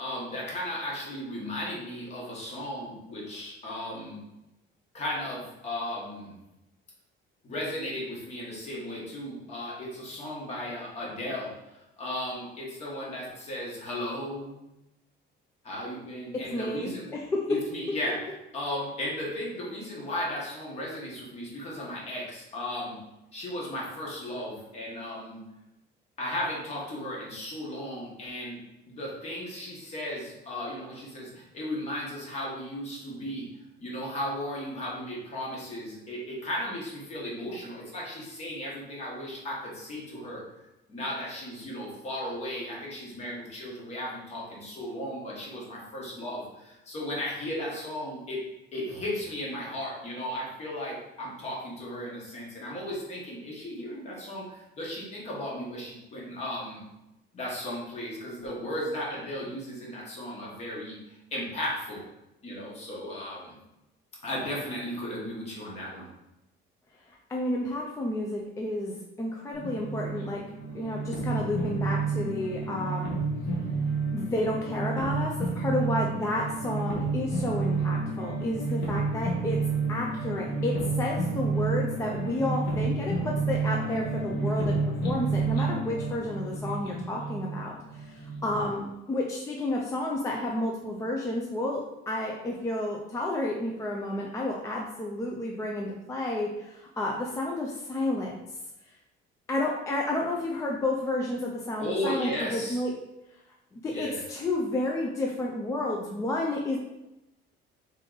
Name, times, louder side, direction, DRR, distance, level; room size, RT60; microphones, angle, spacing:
voice 1, 0.0-4.2 4.9-6.4 7.4-14.6 15.6-17.1 17.5-18.2 18.5-23.0 23.3-25.4 26.2-28.6 28.8-33.5 33.8-40.4 40.9-48.4 48.7-56.8 57.3-61.0 61.3-62.0 62.4-63.5 64.2-66.1 101.8-102.8 103.9-104.2, left 1 dB, 30° left, -4 dB, 1.3 m, -35 dB
voice 2, 16.5-17.4 67.3-70.4 70.7-73.2 74.1-79.6 79.9-98.4 99.5-102.9 103.7-106.8, left 1 dB, 15° left, -1 dB, 0.3 m, -31 dB
sound 1, 69.5-88.6, right 3 dB, 55° left, 1.3 m, -30 dB
3.7 x 3.7 x 3.8 m, 0.94 s
cardioid pair, 175°, 20 cm